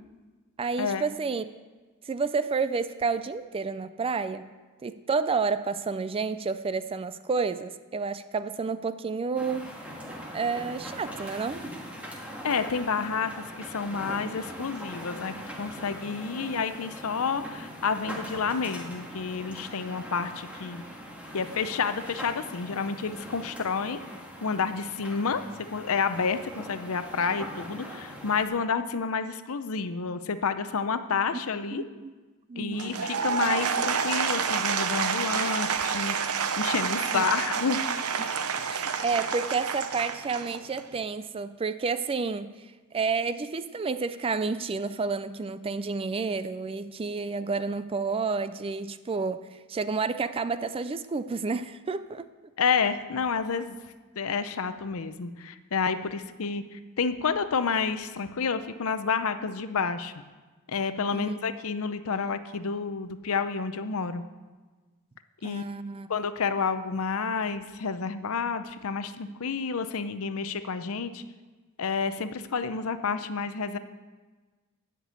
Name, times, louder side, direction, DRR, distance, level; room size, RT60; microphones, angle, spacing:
voice 1, 0.6-1.4 2.0-4.5 4.8-9.7 10.3-11.7 31.8-32.1 32.5-33.1 37.1-37.2 37.7-37.8 38.2-42.5 42.9-52.3 61.1-61.4 65.4-66.1, right 4 dB, 25° right, 13 dB, 0.3 m, -30 dB
sound 1, 9.3-28.5, equal, 5° right, 1.6 m, -41 dB
voice 2, 12.4-20.8 21.3-24.0 24.4-25.4 25.7-31.8 32.6-37.8 52.6-53.8 54.2-60.1 60.7-64.2 65.4-65.6 66.1-71.2 71.8-73.8, left 5 dB, 65° left, 11 dB, 0.6 m, -29 dB
Applause / Crowd, 32.7-40.9, right 6 dB, 70° right, 0.7 m, -29 dB
11.0 x 6.1 x 8.1 m, 1.3 s
head